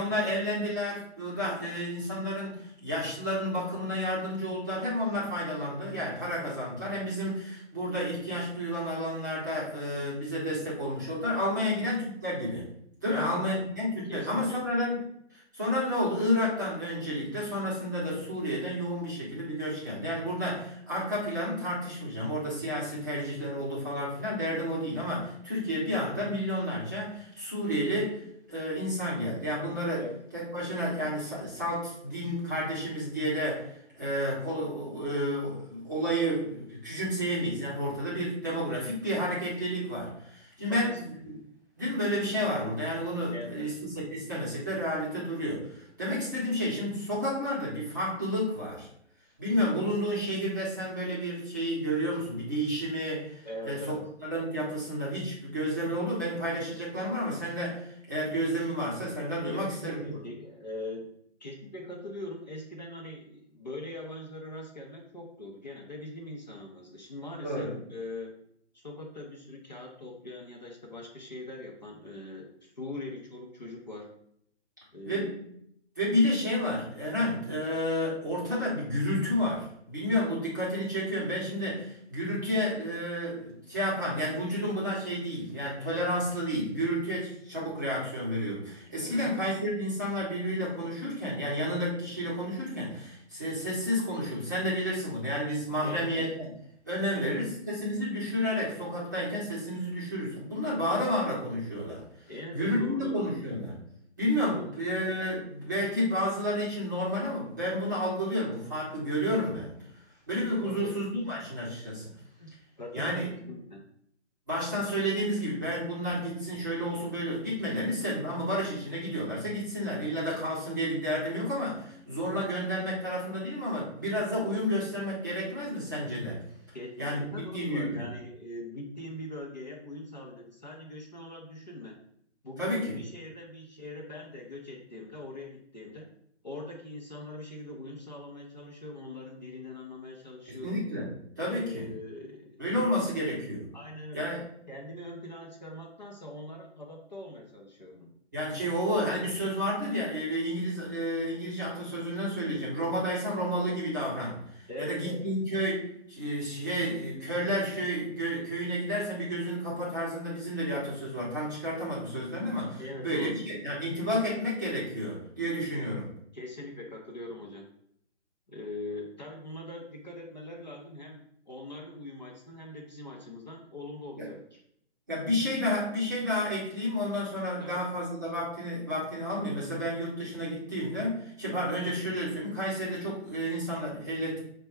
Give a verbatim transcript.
Onlar evlendiler, insanların, yaşlıların bakımına yardımcı oldular. Hem onlar faydalandı, yani para kazandılar. Hem bizim burada ihtiyaç duyulan alanlarda e, bize destek olmuş oldular. Almanya'ya giden Türkler gibi. Değil mi? Almanya'ya giden Türkler. Ama sonradan, sonra ne oldu? Irak'tan öncelikle, sonrasında da Suriye'den yoğun bir şekilde bir göç geldi. Yani burada arka planı tartışmayacağım. Orada siyasi tercihler oldu falan filan, derdim o değil. Ama Türkiye bir anda milyonlarca Suriyeli e, insan geldi. Yani bunları tek başına, yani salt din kardeşimiz diye de e, o, e, olayı küçümseyemeyiz. Yani ortada bir demografik bir hareketlilik var. Şimdi ben, değil mi, böyle bir şey var burada. Yani bunu istesek istemesek de realite duruyor. Demek istediğim şey, şimdi sokaklarda bir farklılık var. Bilmiyorum, bulunduğun şehirde sen böyle bir şeyi görüyor musun? Bir değişimi, evet. e, sokakların yapısında hiç gözlemi oldu mu? Benim paylaşacaklarım var ama sen de eğer gözlemin varsa senden duymak isterim. E, kesinlikle katılıyorum. Eskiden hani böyle yabancılara rast gelmek çok zor. Genelde bizim insanımızdı. Şimdi maalesef evet. e, sokakta bir sürü kağıt toplayan ya da işte başka şeyler yapan e, Suriyeli çoluk çocuk var. E, ve, ve bir de şey var Eren, e, ortada bir gürültü var. Bilmiyorum, bu dikkatini çekiyorum. Ben şimdi gürültüye e, şey yapan, yani vücudum buna şey değil, yani toleranslı değil. Gürültüye çabuk reaksiyon veriyorum. Eskiden Kayseri'de insanlar birbiriyle konuşurken, yani yanındaki kişiyle konuşurken sessiz konuşuyoruz. Sen de bilirsin bunu. Yani biz mahremiyete önem veririz. Sesimizi düşürerek, sokaktayken sesimizi düşürürüz. Bunlar bağıra bağıra konuşuyorlar. Gürültüyle konuşuyorlar. Bilmiyorum, e, belki bazıları için normal ama ben bunu algılıyorum. Farklı görüyorum ben. Böyle bir huzursuzluk var işin açıkçası. Yani baştan söylediğimiz gibi, ben bunlar gitsin, şöyle olsun, böyle olsun. Gitmelerini istedim ama barış içinde gidiyorlarsa gitsinler. İlla da kalsın diye bir derdim yok ama zorla göndermek tarafında değilim ama biraz da uyum göstermek gerekmez mi sence de? Yani bittiğim yani e, bittiğin bir bölgeye uyum sağlayacaksın. Sadece göçmen olarak düşünme. Bu tabii ki. Bir şehirde bir şehre ben de göç ettiğimde, oraya gittiğimde oradaki insanlara bir şekilde uyum sağlamaya çalışıyorum. Onların dilinden anlamaya çalışıyorum. Kesinlikle. Tabii ki. Ee, Böyle olması gerekiyor. Aynen öyle. Yani, kendimi ön plana çıkarmaktansa onlara adapte olmaya çalışıyorum. Yani şey o, hani bir söz vardır ya, İngiliz e, İngilizce atasözünden söyleyeceğim. Roma'daysan Romalı gibi davran. Evet. Ya da gittiğin köy, şey, körler köy, gö, köyüne gidersen bir gözünü kapa tarzında bizim de bir atasöz var. Tam çıkartamadım sözlerini ama evet, böyle bir şey. Yani intibak etmek gerekiyor diye düşünüyorum. Kesinlikle katılıyorum hocam. Ee, tabii buna da dikkat etmeleri lazım. Hem onların uyum açısından hem de bizim açımızdan olumlu olacak. Evet. Ya bir şey daha bir şey daha ekleyeyim, ondan sonra evet. daha fazla da vaktini vaktini almayayım. Mesela ben yurt dışına gittiğimde, şey pardon önce şöyle söyleyeyim. Kayseri'de çok e, insanlar, hele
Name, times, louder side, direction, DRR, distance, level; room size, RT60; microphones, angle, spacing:
voice 1, 0.0-12.6 13.0-15.0 15.5-28.2 28.5-30.0 30.3-41.3 41.8-48.9 49.4-53.9 54.2-60.0 67.4-67.7 75.0-75.4 76.0-96.5 96.8-102.0 102.5-103.8 104.2-109.7 110.3-112.1 112.9-113.3 114.5-126.4 127.0-127.2 127.5-128.0 132.6-133.0 140.5-141.1 141.4-141.9 142.6-143.7 144.1-144.4 148.3-154.4 154.8-166.1 174.2-174.3 175.1-184.4, equal, 15° right, -8 dB, 0.7 m, -31 dB
voice 2, 13.0-13.6 14.0-14.6 29.9-30.2 40.6-41.0 43.3-43.7 53.4-54.0 59.4-61.1 61.4-68.3 68.7-74.1 74.9-75.4 89.0-89.3 95.8-96.3 97.1-97.5 102.3-103.2 104.4-104.8 110.5-111.0 112.4-113.8 126.7-132.0 132.4-136.1 136.4-140.8 141.5-142.7 143.7-144.3 144.7-148.2 154.7-155.2 162.8-163.4 166.3-167.7 168.5-174.6 177.6-177.8, left 2 dB, 40° left, -1 dB, 0.6 m, -42 dB
4.1 x 2.2 x 4.6 m, 0.70 s
hypercardioid pair, 170°, 35 cm